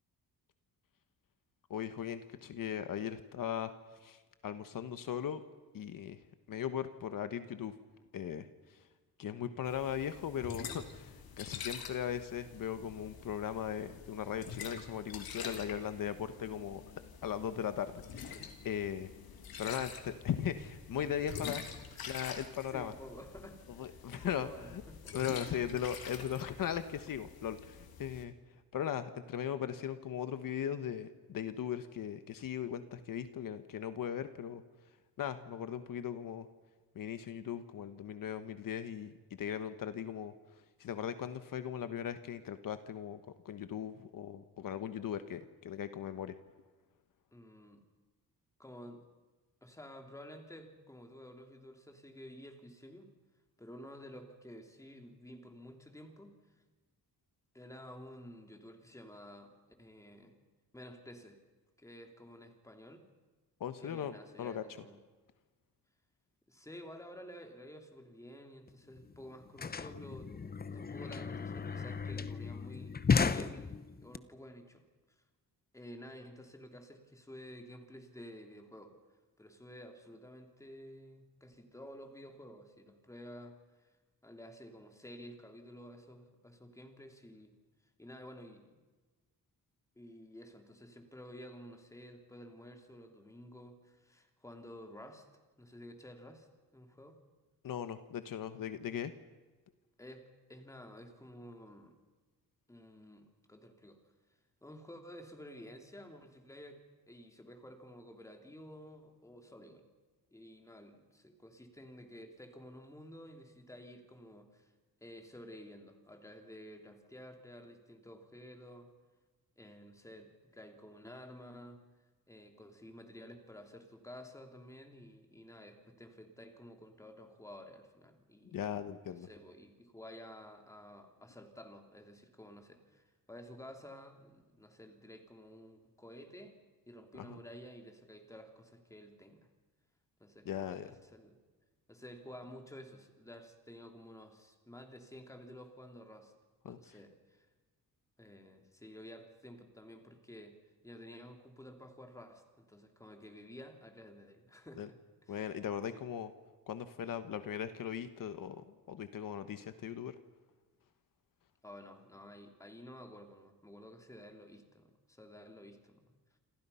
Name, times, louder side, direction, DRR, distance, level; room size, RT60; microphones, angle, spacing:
voice 1, 1.7-3.7 4.0-5.4 5.7-6.2 6.5-7.7 8.1-8.8 9.2-16.8 17.2-19.1 19.6-21.6 22.0-22.9 23.8-24.8 25.1-28.3 28.7-34.6 35.2-36.5 36.9-40.3 40.8-43.2 43.4-46.3 63.6-64.6 97.6-99.1 128.5-129.3 137.1-137.4 140.4-140.9 146.6-146.8 154.8-154.9 155.3-156.3 156.7-160.1, left 9 dB, 65° left, 10 dB, 1.3 m, -38 dB
sound 1, 9.6-28.2, left 7 dB, 85° left, 3.0 m, -47 dB
voice 2, 19.5-20.0 20.9-21.1 21.9-22.3 22.7-25.5 47.3-47.8 48.6-49.1 49.6-53.1 53.6-56.6 57.5-59.5 59.8-60.4 60.7-61.4 61.8-63.0 63.8-65.0 66.5-70.3 70.7-75.2 75.7-78.9 79.4-84.0 84.2-87.5 88.0-88.8 90.0-95.3 95.6-97.2 100.0-102.0 102.7-104.0 104.6-109.9 110.3-114.7 115.0-118.9 119.6-121.8 122.3-128.6 129.1-136.6 136.9-139.5 140.2-141.4 141.9-146.3 146.6-147.5 148.2-150.6 150.8-155.0 155.2-155.6 155.9-156.0 161.6-166.1, equal, 10° left, 4 dB, 3.1 m, -52 dB
sound 2, 68.7-68.8 69.0-74.2, left 5 dB, 25° left, 0.9 m, -34 dB
28.5 x 27.0 x 5.7 m, 1.3 s
wide cardioid pair, 150°, 36 cm